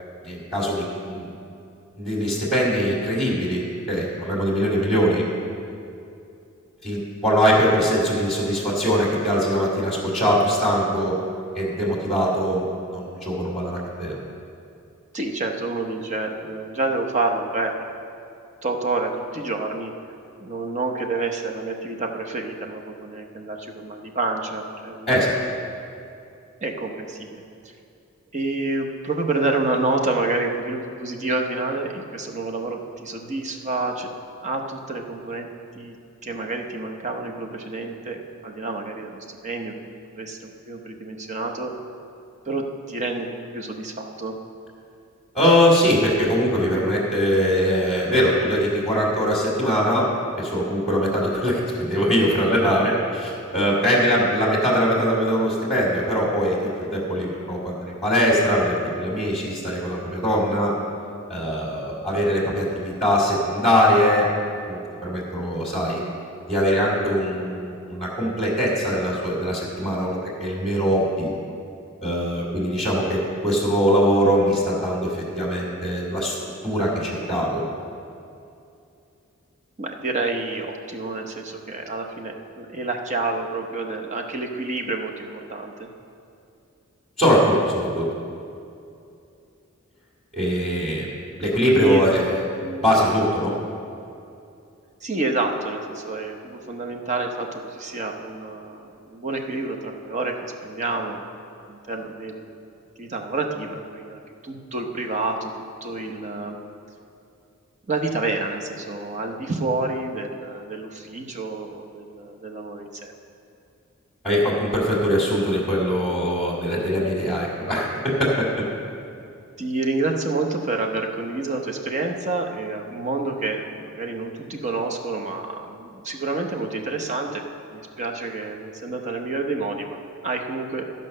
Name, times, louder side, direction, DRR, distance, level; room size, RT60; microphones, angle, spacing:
voice 1, 0.2-1.3 1.9-5.2 6.8-11.2 11.5-12.6 12.9-14.2 25.1-25.4 45.3-50.1 50.4-60.7 61.3-64.3 64.7-66.1 66.5-70.1 70.4-71.3 72.0-76.4 76.6-77.6 87.2-88.0 90.3-91.1 91.4-92.4 92.8-93.5 114.2-118.6, equal, ahead, -7 dB, 2.0 m, -22 dB
voice 2, 15.1-17.9 18.6-19.9 20.4-25.1 26.6-27.4 28.3-34.1 34.4-35.5 35.7-36.0 36.2-39.8 40.2-41.7 42.5-43.3 43.5-44.4 79.8-85.9 91.8-92.1 92.6-92.8 95.0-101.2 101.6-102.5 103.0-106.6 107.9-113.1 119.6-127.4 127.7-130.9, right 3 dB, 35° right, 3 dB, 0.8 m, -28 dB
13.0 x 5.3 x 6.5 m, 2.6 s
head